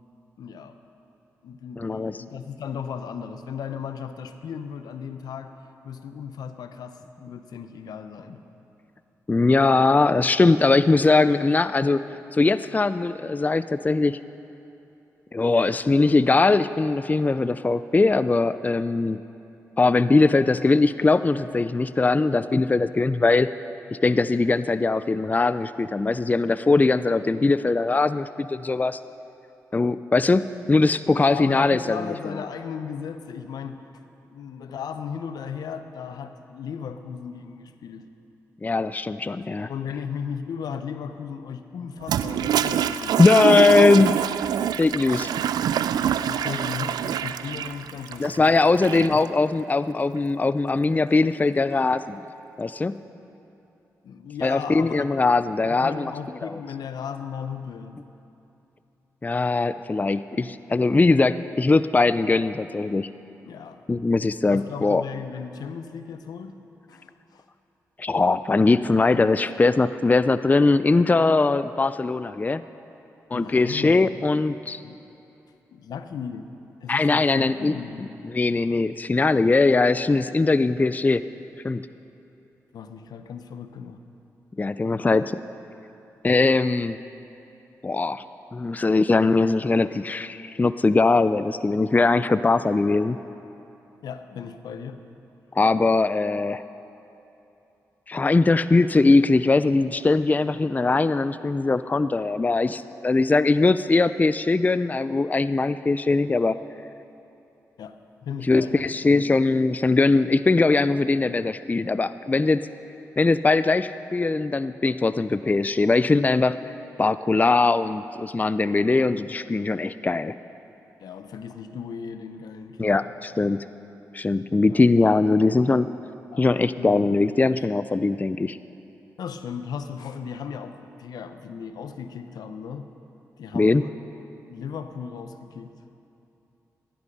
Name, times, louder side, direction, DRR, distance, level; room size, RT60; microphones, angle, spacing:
voice 1, 0.4-0.8 1.4-5.6 5.8-8.4 31.3-34.0 34.3-38.1 39.7-43.2 46.2-48.5 48.9-49.2 54.0-55.1 55.6-58.0 63.4-63.8 64.5-66.6 66.9-67.5 69.4-69.5 73.3-74.1 74.8-75.0 75.7-76.5 76.8-78.2 82.7-84.0 94.0-95.0 107.8-109.3 121.0-123.1 124.7-124.8 126.3-127.7 129.2-132.9 133.4-133.9 134.5-135.8, left 7 dB, 75° left, 9 dB, 0.7 m, -36 dB
voice 2, 1.8-2.1 9.3-12.0 12.3-14.2 15.3-19.2 19.8-23.5 24.0-29.0 29.7-32.1 38.6-39.7 43.2-44.2 44.8-45.3 48.2-52.2 52.6-53.0 54.4-56.1 56.4-56.6 59.2-63.1 63.9-65.0 68.0-72.6 73.3-74.8 76.9-81.2 81.6-81.9 84.6-85.4 86.2-87.0 87.8-88.2 88.5-93.2 95.5-96.6 98.1-106.6 108.5-112.7 113.2-116.6 117.0-120.3 122.8-123.6 124.1-125.9 126.4-128.6 133.5-133.8, left 3 dB, 25° left, 13 dB, 0.4 m, -21 dB
Toilet flush, 42.0-49.3, right 9 dB, 80° right, 0.4 m, -25 dB
15.5 x 11.5 x 5.4 m, 2.8 s
supercardioid pair, 45°, 7 cm